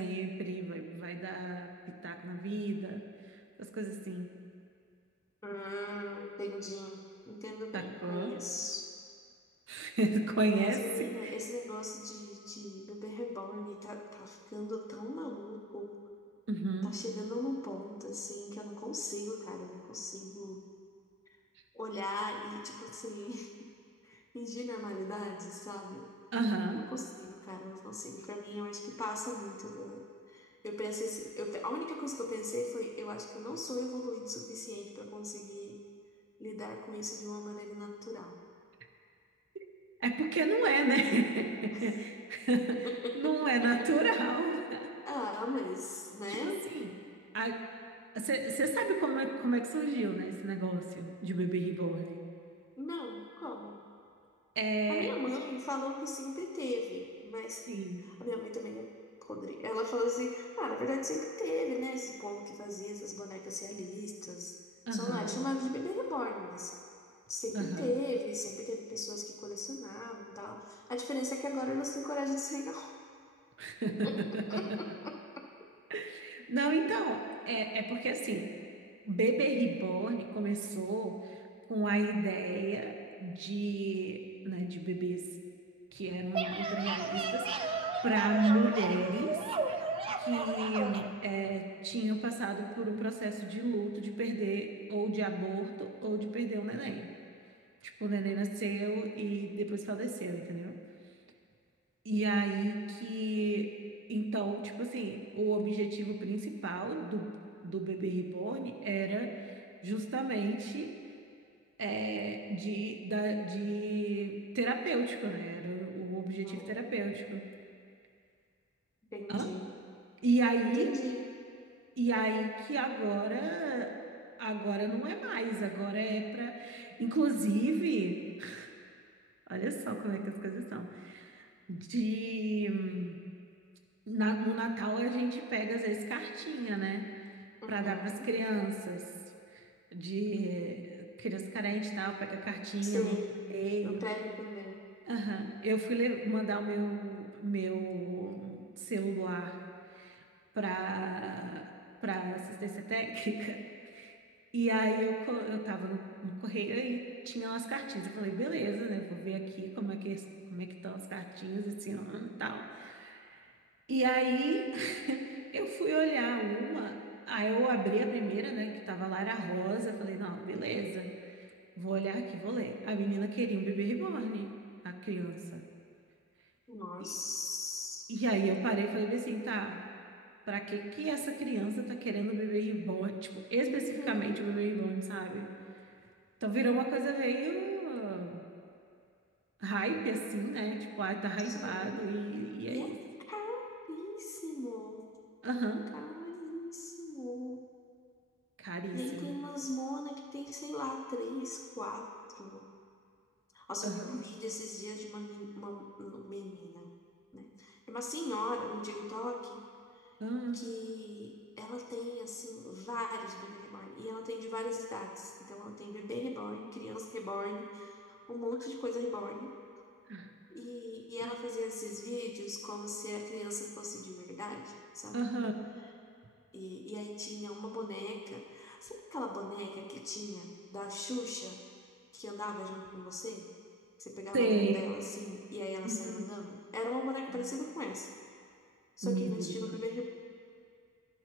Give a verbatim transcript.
sempre, vai, vai dar pitaco na vida, essas coisas assim. Hum, entendi. Entendo bem, Sacou? conheço. Conhece? Mas, menina, esse negócio de, de bebê reborn tá, tá ficando tão maluco. Tá Uhum. chegando num ponto, assim, que eu não consigo, cara. Eu não consigo olhar e, tipo assim, fingir normalidade, sabe? Não Aham. consigo, cara. Não consigo. Pra mim, eu acho que passa muito. Eu, eu pensei, assim, eu, a única coisa que eu pensei foi: eu acho que eu não sou evoluído o suficiente pra conseguir lidar com isso de uma maneira natural. É porque não é, né? Não é natural. Ah, mas, Tipo né? assim, você sabe como é, como é que surgiu, né, esse negócio de bebê reborn? Não, como? A minha É, mãe falou que sempre teve, mas a sim. minha mãe também é podre. Ela falou assim: ah, na verdade sempre teve, né? Esse povo que fazia essas bonecas realistas. Só não era Aham, chamado de bebê reborn, mas sempre aham. teve, sempre teve pessoas que colecionavam e tal. A diferença é que agora elas têm coragem de sair na rua. Não, então, é, é porque assim, Bebê Reborn começou com a ideia de, né, de bebês que eram hiperrealistas para mulheres que é, tinham passado por um processo de luto, de perder ou de aborto ou de perder o neném. Tipo, o neném nasceu e depois faleceu, entendeu? E aí que, então, tipo assim, o objetivo principal do, do bebê reborn era justamente é, de, da, de terapêutico, né? Era o objetivo Hum, terapêutico. Hã? entendi. E aí, Entendi. e aí que agora, agora não é mais, agora é para, inclusive, olha só como é que as coisas são. De Na- no Natal a gente pega às vezes cartinha, né? Pra dar pras Uhum. crianças. De criança carente e tal, pega cartinha, manda Sei. Eu e-mail. pego também. Aham. Eu fui le- mandar o meu, meu celular para para assistência técnica. E aí eu, co- eu tava no, no correio e tinha umas cartinhas. Eu falei, beleza, né? Vou ver aqui como é que, como é que estão as cartinhas esse ano e tal. E aí eu fui olhar uma, aí eu abri a primeira, né, que tava lá, era rosa, falei, não, beleza, vou olhar aqui, vou ler. A menina queria um bebê reborn, a criança. E Nossa. aí eu parei e falei assim, tá, pra que que essa criança tá querendo um bebê reborn, tipo, especificamente o bebê reborn, sabe? Então virou uma coisa meio hype, assim, né, tipo, ah, tá hypado Sim. e, e é E é isso. caríssimo. Aham, Caríssimo. E aí tem caríssimo. umas mona que tem, sei lá, três, quatro. Nossa, eu vi um Aham, vídeo esses dias de uma, men- uma menina, né? É uma senhora no TikTok aham, que ela tem, assim, vários bebê reborn. E ela tem de várias idades. Então ela tem bebê reborn, criança reborn, um monte de coisa reborn. E, e ela fazia esses vídeos como se a criança fosse de verdade, sabe? aham. E, e aí tinha uma boneca. Sabe aquela boneca que tinha da Xuxa, que andava junto com você? Você pegava na mão dela Sei. assim, e aí ela saía andando? Era uma boneca parecida com essa. Só que no Meu estilo bebê Deus. reborn.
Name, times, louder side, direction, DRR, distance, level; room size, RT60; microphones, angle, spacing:
voice 1, 0.0-1.7 2.0-3.0 3.6-4.3 7.7-8.3 9.7-11.3 16.5-16.9 26.3-26.8 40.0-42.9 43.1-44.9 46.3-46.9 47.3-47.6 48.1-52.2 54.6-55.1 57.7-58.0 64.9-65.4 67.5-67.9 73.6-74.1 74.3-74.6 75.9-78.5 79.0-81.3 81.7-82.9 83.2-85.2 85.9-87.7 88.0-89.4 90.2-97.1 98.0-100.7 102.0-103.7 104.1-107.3 107.6-109.3 109.8-110.9 111.8-117.5 119.3-119.5 120.2-120.9 122.0-123.9 124.4-128.7 129.5-133.2 134.1-137.0 137.7-139.0 139.9-143.2 143.5-144.0 145.1-149.6 150.0-150.2 150.5-151.7 152.0-153.6 153.9-154.1 154.5-160.2 160.5-163.2 163.9-165.2 165.5-167.0 167.3-171.4 171.8-174.5 174.8-175.6 177.0-177.1 178.1-179.8 180.5-183.2 183.5-185.5 186.4-188.4 189.6-193.0 195.4-195.8 198.6-199.3 203.8-204.1 210.2-210.6 220.1-220.3 225.1-225.5 234.3-234.8 235.8-236.3 237.3-237.4 239.0-239.8, right 2 dB, 65° right, 5 dB, 0.7 m, -33 dB
voice 2, 5.4-8.9 10.5-15.9 16.8-20.6 21.7-23.7 24.0-26.1 26.7-35.8 36.4-38.4 41.7-41.8 42.8-43.3 43.6-43.9 45.1-46.6 52.8-53.8 54.9-57.6 58.0-58.9 59.2-64.5 64.9-66.7 67.3-73.0 74.0-74.2 74.5-75.4 116.3-116.9 119.1-119.7 120.6-121.3 137.6-138.2 142.8-143.3 143.8-144.8 176.7-178.1 183.6-184.4 191.4-192.0 192.7-192.9 193.3-195.1 195.9-197.6 198.9-202.6 203.5-206.9 207.3-209.6 210.5-219.5 220.5-225.2 226.5-231.6 232.1-233.5 234.0-238.2 239.0-240.0, left 1 dB, 15° left, 2 dB, 0.7 m, -39 dB
sound 1, 86.1-91.1, right 4 dB, 25° right, 0.3 m, -34 dB
12.0 x 11.0 x 3.0 m, 2.3 s
head